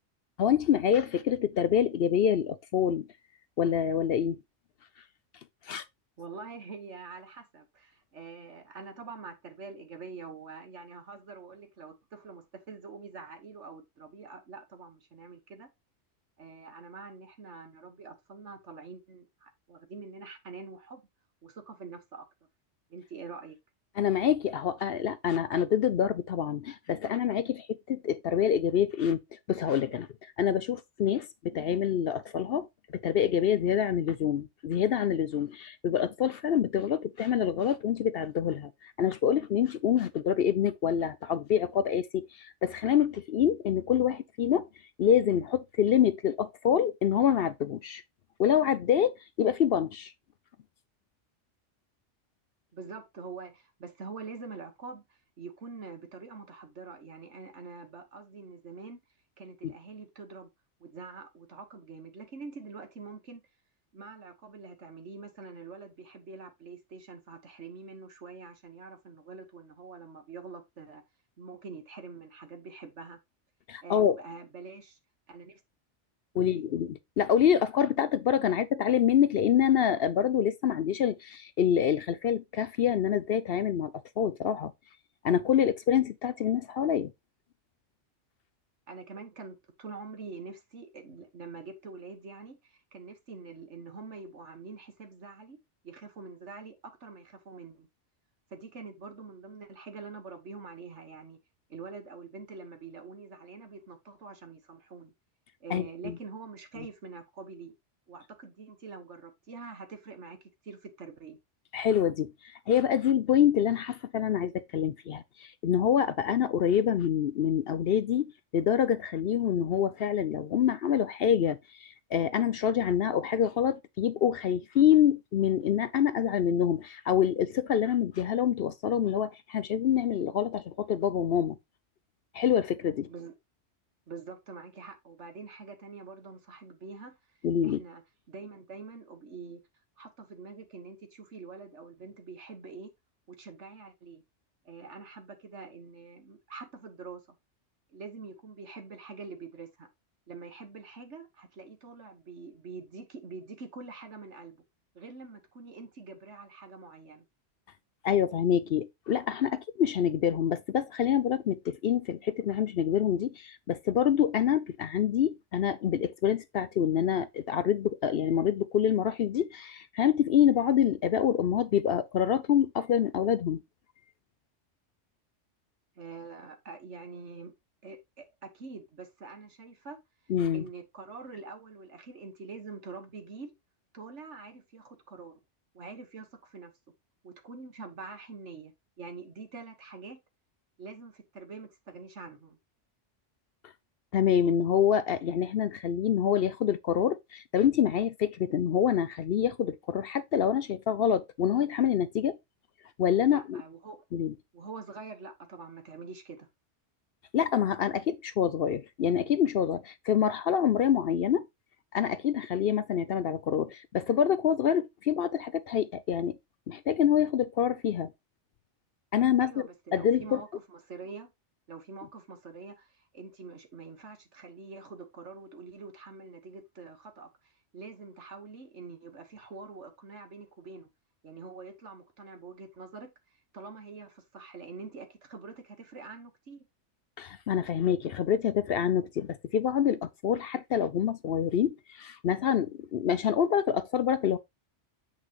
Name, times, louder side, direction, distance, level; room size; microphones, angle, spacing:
voice 1, 0.4-3.1 3.6-4.4 5.7-5.8 24.0-29.2 29.5-32.7 32.9-44.7 45.0-48.0 48.4-50.1 59.6-59.7 73.7-74.2 76.3-84.7 85.2-87.1 105.7-106.2 106.8-106.9 111.7-131.6 132.3-133.1 137.4-137.8 158.0-173.6 180.3-180.6 194.1-202.4 203.0-203.6 204.1-204.3 207.3-211.5 211.9-216.4 216.7-218.1 219.1-219.5 219.9-220.4 237.2-244.4, left 9 dB, 60° left, 0.7 m, -26 dB
voice 2, 6.2-15.7 16.4-21.0 21.4-22.3 22.9-23.6 52.7-59.0 59.4-60.5 60.8-63.4 63.9-71.0 71.4-73.2 73.8-75.0 75.3-75.6 76.3-76.6 88.9-95.6 95.8-97.9 98.5-101.4 101.7-105.1 105.6-107.7 108.1-111.4 133.1-133.3 134.1-137.2 137.6-138.0 138.3-139.6 140.0-142.9 143.3-144.2 144.7-147.2 147.9-149.9 150.3-154.6 155.0-157.2 176.0-177.5 177.8-180.0 180.5-183.5 183.9-185.3 185.7-186.7 187.2-188.7 189.0-190.2 190.8-192.6 203.2-204.1 204.5-206.5 219.4-221.3 221.7-230.9 231.2-233.1 233.5-236.7, right 4 dB, 70° right, 1.8 m, -45 dB
8.2 x 5.7 x 3.0 m
omnidirectional pair, 1.2 m